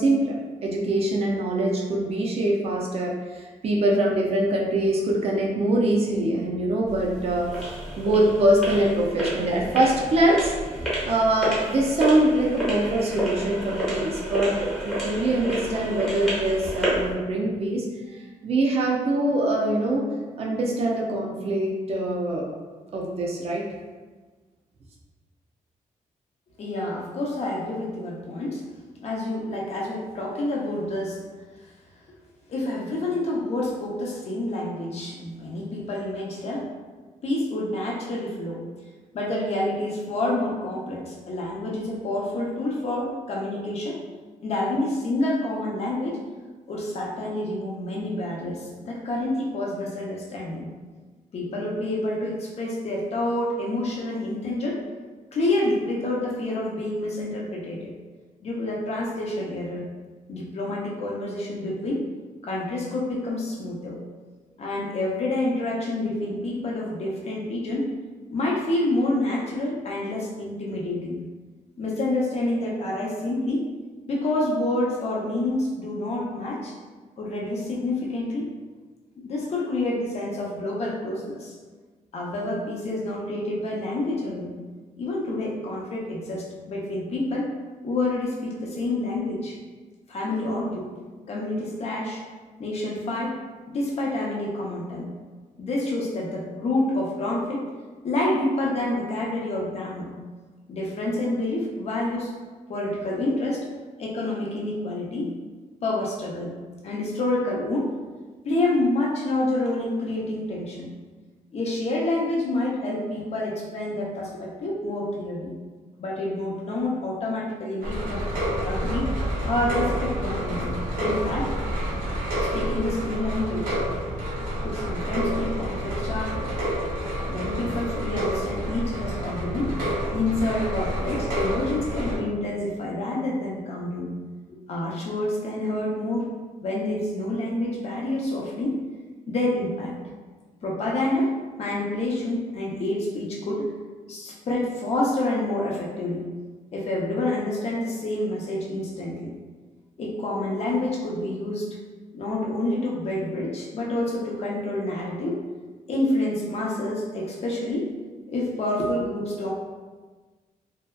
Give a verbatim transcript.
simpler. Education and knowledge could be shared faster. People from different countries could connect more easily, and you know, but uh, both personal and professional. At first glance, uh, this sounds like a perfect solution for the peace, but to really understand whether it is uh, going to bring peace, we have to, uh, you know, understand the conflict uh, of this, right? Yeah, of course, I agree with your points. As you like, as we're talking about this, if everyone in the world spoke the same language, many people imagine them, peace would naturally flow. But the reality is far more complex. A language is a powerful tool for communication, and having a single common language would certainly remove many barriers that currently cause misunderstanding. People would be able to express their thought, emotion, and intention clearly without the fear of being misinterpreted due to the translation error. Diplomatic conversation between countries could become smoother, and everyday interaction between people of different regions might feel more natural and less intimidating. Misunderstanding that arise simply because words or meanings do not match or reduce significantly. This could create the sense of global closeness. However, peace is not created by language alone. Even today, conflict exists between people who already speak the same language. Family argue, communities clash, nations fight despite having a common tongue. This shows that the root of conflict lie deeper than vocabulary or grammar. Difference in belief, values, political interest, economic inequality, power struggle, and historical wound play a much larger role in creating tension. A shared language might help people explain their perspective more clearly, but it would not automatically make them agree or respect one another. In fact, speaking the same language could sometimes be conflict sharp. When people fully understand each other's argument, inside conflicts, emotions can intensify rather than calm down. Harsh words can hurt more when there is no language barrier softening their impact. Propaganda, manipulation, and hate speech could spread faster and more effectively if everyone understands the same message instantly. A common language could be used not only to build bridge but also to control narrative, influence masses, especially if powerful groups talk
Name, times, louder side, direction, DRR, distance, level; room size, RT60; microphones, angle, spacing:
voice 1, 0.0-7.5 8.0-10.5 11.1-17.8 18.4-20.0 20.4-22.4 22.9-23.6, right 1 dB, 45° right, -2 dB, 0.5 m, -23 dB
sound 1, 6.9-17.1, equal, 5° left, 0.7 m, -30 dB
voice 2, 26.6-28.6 29.0-31.2 32.5-36.7 37.2-38.6 39.1-44.0 44.4-46.2 46.7-50.7 51.3-54.8 55.3-57.9 58.4-59.8 60.3-62.0 62.4-64.0 64.6-67.9 68.3-71.2 71.8-73.7 74.1-76.7 77.2-78.5 79.2-81.6 82.1-84.5 85.0-87.5 87.8-89.6 90.1-90.9 91.3-92.2 92.6-93.4 93.7-95.1 95.6-97.6 98.0-100.1 100.7-102.3 102.7-103.7 104.0-105.3 105.8-106.5 106.8-107.9 108.4-110.9 111.5-115.5 116.0-118.2 118.6-119.1 119.4-120.7 121.0-121.5 122.4-123.8 124.6-126.5 127.3-129.7 130.1-134.1 134.5-136.3 136.6-138.8 139.3-139.9 140.6-141.3 141.6-143.7 144.1-146.3 146.7-149.3 150.0-151.7 152.1-155.4 155.9-157.9 158.3-159.5, left 1 dB, 50° left, -3 dB, 0.6 m, -28 dB
sound 2, 117.8-132.2, equal, 90° right, 0.7 m, -28 dB
2.7 x 2.2 x 2.2 m, 1.3 s
wide cardioid pair, 130°, 14 cm